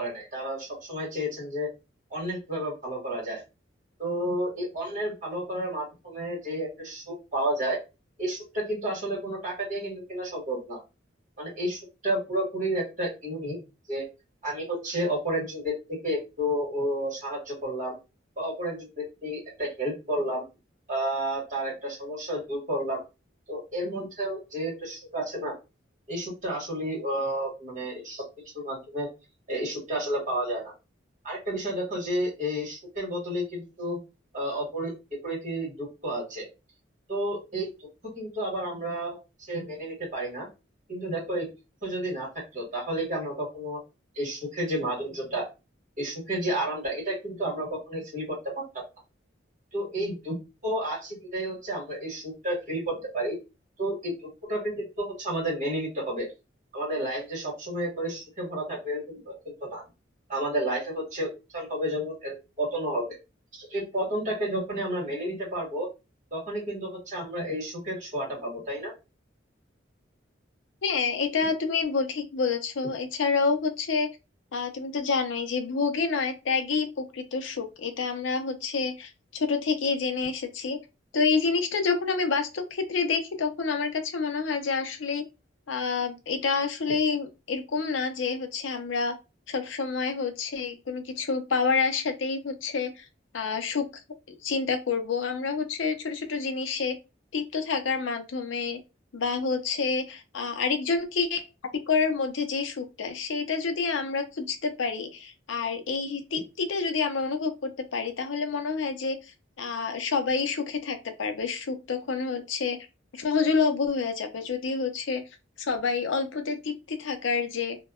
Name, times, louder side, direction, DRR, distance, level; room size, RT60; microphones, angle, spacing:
voice 1, 0.0-1.7 2.1-3.4 4.0-7.8 8.2-10.8 11.4-13.6 13.9-14.0 14.4-17.9 18.4-20.4 20.9-23.0 23.5-25.5 26.1-28.2 28.5-29.1 29.5-30.7 31.2-34.0 34.3-34.9 35.2-36.5 37.1-37.7 38.1-40.5 40.9-41.5 41.8-43.8 44.1-45.5 46.0-48.8 49.7-50.3 50.6-53.4 53.8-56.3 56.7-59.8 60.3-63.2 63.5-65.9 66.3-68.9, right 1 dB, 40° right, -4 dB, 1.5 m, -31 dB
voice 2, 70.8-74.1 74.5-80.8 81.1-85.2 85.7-89.1 89.5-93.0 93.3-93.9 94.3-96.9 97.3-98.8 99.1-101.4 101.9-109.2 109.6-112.8 113.1-115.2 115.6-117.8, left 5 dB, 80° left, 6 dB, 0.5 m, -28 dB
2.7 x 2.2 x 2.3 m, 0.27 s
head